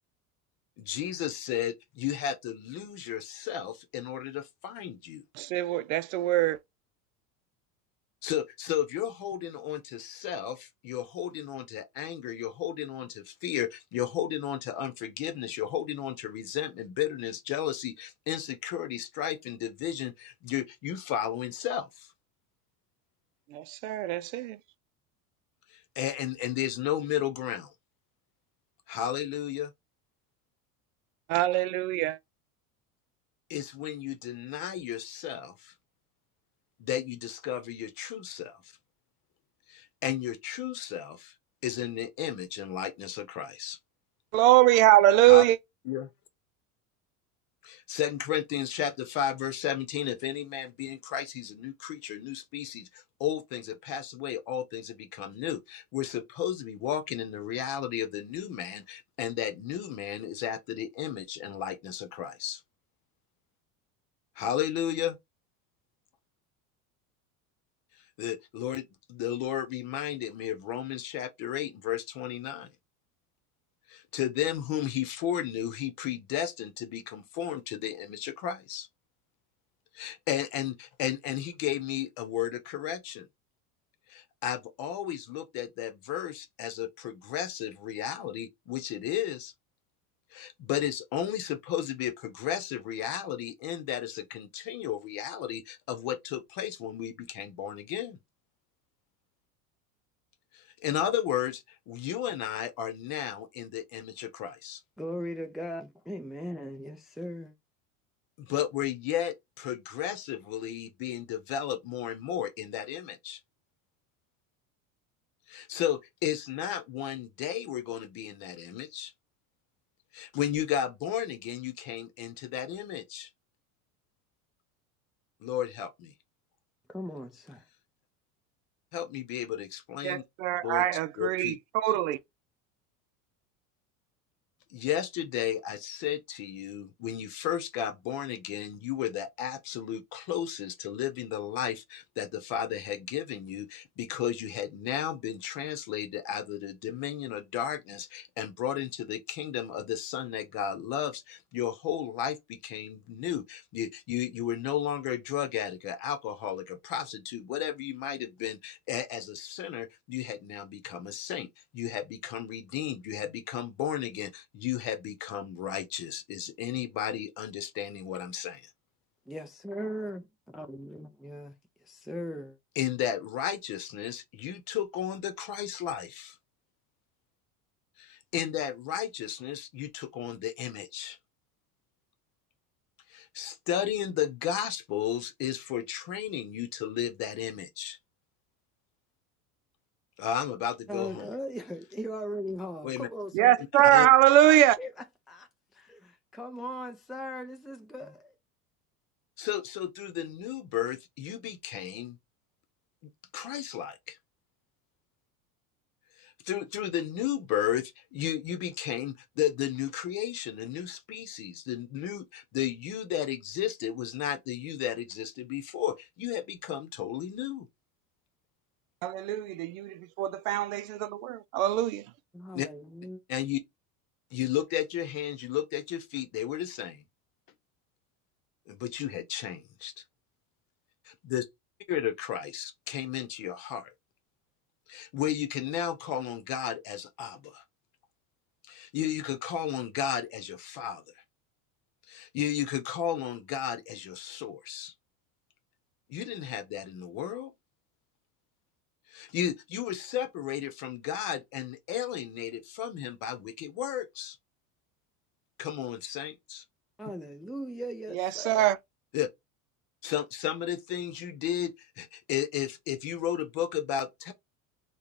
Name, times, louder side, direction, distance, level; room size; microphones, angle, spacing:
voice 1, 0.8-5.2 8.2-22.1 25.7-27.7 28.9-29.7 33.5-35.7 36.8-38.6 39.7-41.3 41.6-43.8 45.2-45.4 45.9-46.1 47.6-62.6 64.4-65.2 68.2-72.7 73.9-78.9 79.9-83.3 84.1-89.5 90.3-98.2 100.5-104.8 108.4-113.4 115.5-119.1 120.1-123.3 125.4-126.1 128.9-130.2 130.6-130.9 131.2-131.6 134.7-161.5 161.7-168.7 172.8-176.3 178.0-181.2 183.1-188.0 190.2-191.3 192.8-193.1 193.8-194.1 199.4-202.2 203.3-204.2 206.2-217.7 222.5-222.7 223.3-223.6 224.3-227.0 228.7-229.9 231.1-231.4 231.9-233.9 234.9-237.6 238.7-241.0 242.1-244.9 246.1-247.5 249.1-254.4 255.6-256.6 259.1-259.3 260.0-264.3, left 11 dB, 50° left, 0.9 m, -33 dB
voice 2, 5.4-6.6 23.5-24.6 31.3-32.2 44.3-45.6 130.0-132.2 193.3-194.8 219.0-220.8 221.1-222.0 258.1-258.8, right 14 dB, 65° right, 0.6 m, -22 dB
voice 3, 105.0-107.5 126.9-127.6 169.3-170.2 170.5-171.5 171.9-172.6 190.9-193.6 194.4-194.9 195.3-195.5 195.7-198.3 222.3-223.2 257.0-258.6, equal, ahead, 0.4 m, -39 dB
3.6 x 2.4 x 2.8 m
hypercardioid pair, 90°, 44 cm